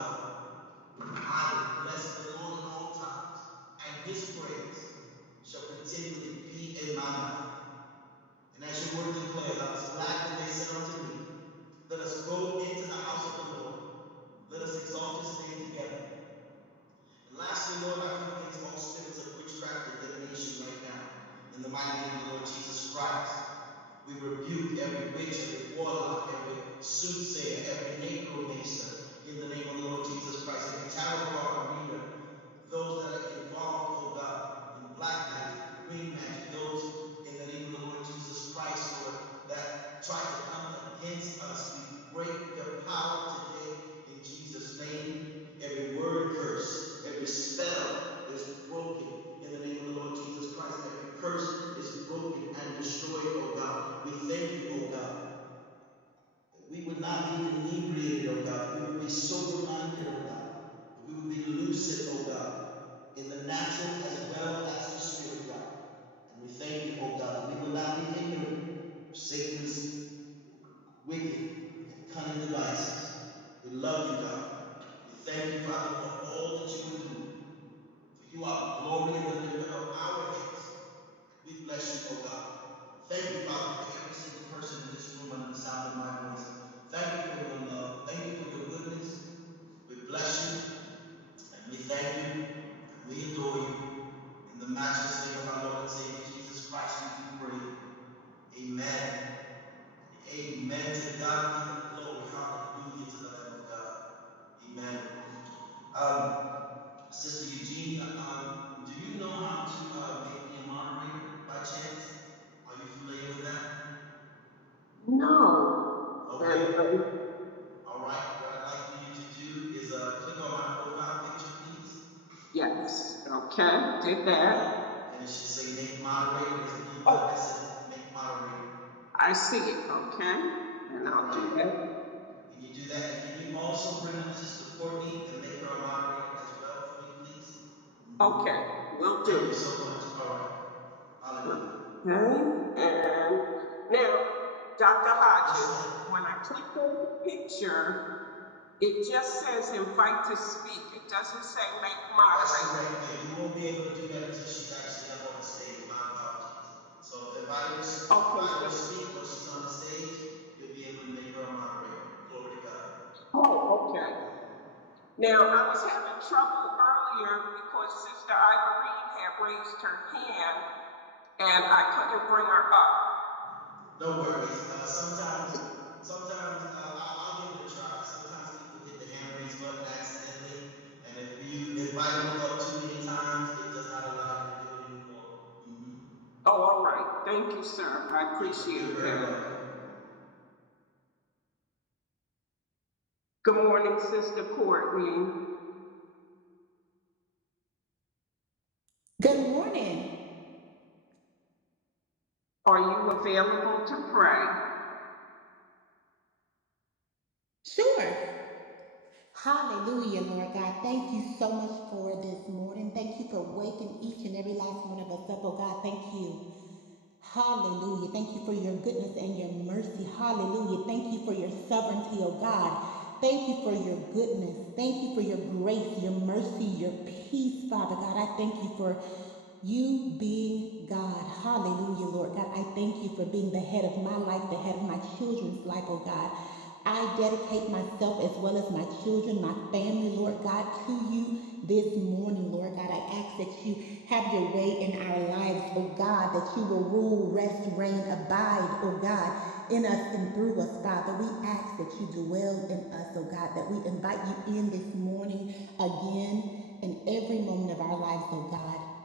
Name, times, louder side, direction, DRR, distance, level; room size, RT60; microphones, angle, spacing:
voice 1, 0.0-3.4 3.8-5.1 5.4-7.4 8.5-11.2 11.9-13.8 14.3-16.0 16.3-16.6 17.1-32.4 32.6-34.4 34.7-36.8 37.2-39.1 39.5-39.7 40.0-45.1 45.4-47.9 48.3-55.1 56.5-60.4 61.0-62.5 63.1-65.7 66.3-68.5 69.1-69.8 70.4-80.7 81.4-112.1 112.6-115.1 116.2-116.6 117.5-122.6 123.2-123.3 124.3-124.6 125.0-128.6 131.0-131.4 132.3-138.3 139.2-141.8 145.4-146.2 147.7-147.8 148.7-148.8 150.8-151.0 151.5-158.1 158.4-163.3 164.2-165.0 173.4-175.6 176.0-186.3 188.0-188.1 188.4-190.1, equal, 30° right, -8 dB, 2.0 m, -37 dB
voice 2, 115.0-115.7 116.4-117.0 122.5-124.6 127.1-127.2 129.1-130.5 130.9-131.7 138.2-138.6 138.9-139.5 141.4-141.6 142.0-143.4 143.9-144.2 144.8-145.7 146.1-147.9 148.8-150.8 151.1-152.6 158.1-158.7 163.3-164.2 165.2-167.4 167.7-170.6 171.4-173.0 186.4-189.2 193.4-195.3 202.6-204.6, left 3 dB, 60° left, 4 dB, 0.7 m, -26 dB
voice 3, 199.2-200.1 207.6-208.2 209.3-216.4 217.2-229.3 229.6-258.9, right 3 dB, 55° right, 3 dB, 0.4 m, -31 dB
11.5 x 5.8 x 4.8 m, 2.2 s
head